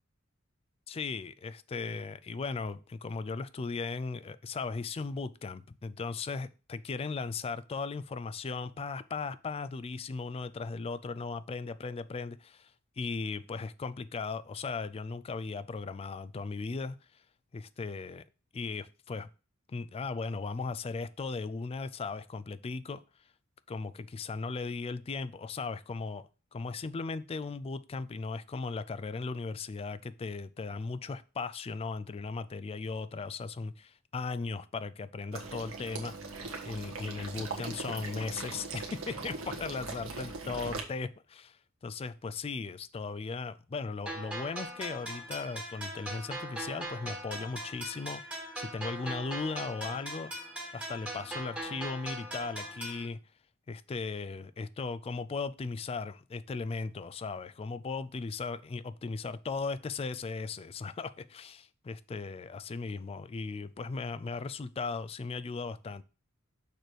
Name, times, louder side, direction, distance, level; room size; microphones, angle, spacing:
voice 1, 0.9-17.0 17.5-18.2 18.5-19.3 19.7-23.0 23.7-36.1 36.7-48.2 48.6-50.3 50.7-53.2 53.7-66.0, left 4 dB, 30° left, 0.3 m, -37 dB
Water / Liquid, 35.3-40.8, right 3 dB, 75° right, 1.3 m, -40 dB
sound 1, 44.1-53.1, right 1 dB, 5° right, 1.5 m, -40 dB
6.6 x 3.3 x 6.0 m
head